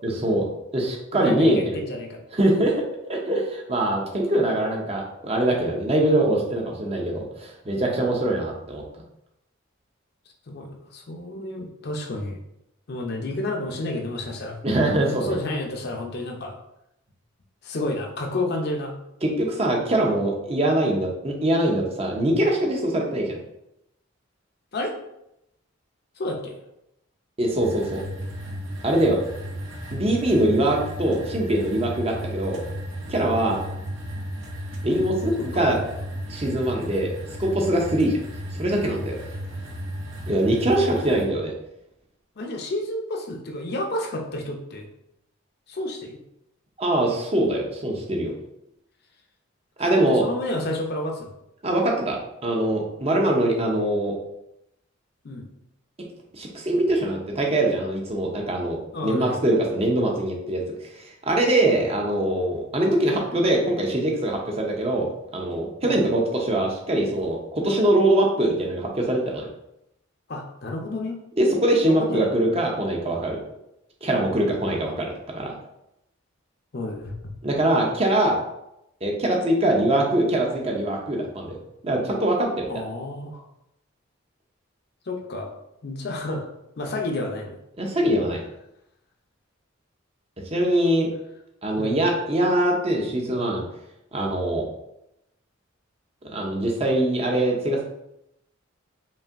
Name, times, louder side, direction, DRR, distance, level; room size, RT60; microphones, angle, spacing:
voice 1, 0.0-0.4 0.7-1.8 2.3-2.7 3.1-8.8 14.6-15.4 19.2-23.3 27.4-28.0 28.8-29.2 29.9-32.6 33.1-33.6 34.8-35.8 36.3-37.1 37.4-38.2 38.5-39.1 40.3-41.5 46.8-48.3 49.8-50.3 51.6-52.2 52.4-54.2 56.3-60.6 61.0-65.1 65.3-69.5 71.4-73.4 74.0-75.5 77.4-78.4 79.0-81.6 81.8-82.7 87.8-88.4 90.5-91.1 91.6-93.6 94.1-94.6 96.2-97.8, right 1 dB, 30° right, 0 dB, 0.6 m, -23 dB
voice 2, 1.1-2.2 7.8-7.9 10.5-12.4 12.9-14.6 15.0-16.6 17.6-18.9 24.7-24.9 26.2-26.6 35.5-35.6 42.4-44.9 45.7-46.2 49.9-51.3 55.2-55.4 58.9-59.4 65.8-66.0 70.3-71.2 72.1-72.3 76.7-77.2 82.7-83.4 85.1-85.5 85.8-86.5 86.8-87.6 91.8-92.0, left 2 dB, 50° left, 2 dB, 0.6 m, -30 dB
pump steady, 27.6-41.3, equal, 65° right, 0.7 m, -34 dB
5.3 x 2.6 x 2.5 m, 0.84 s
head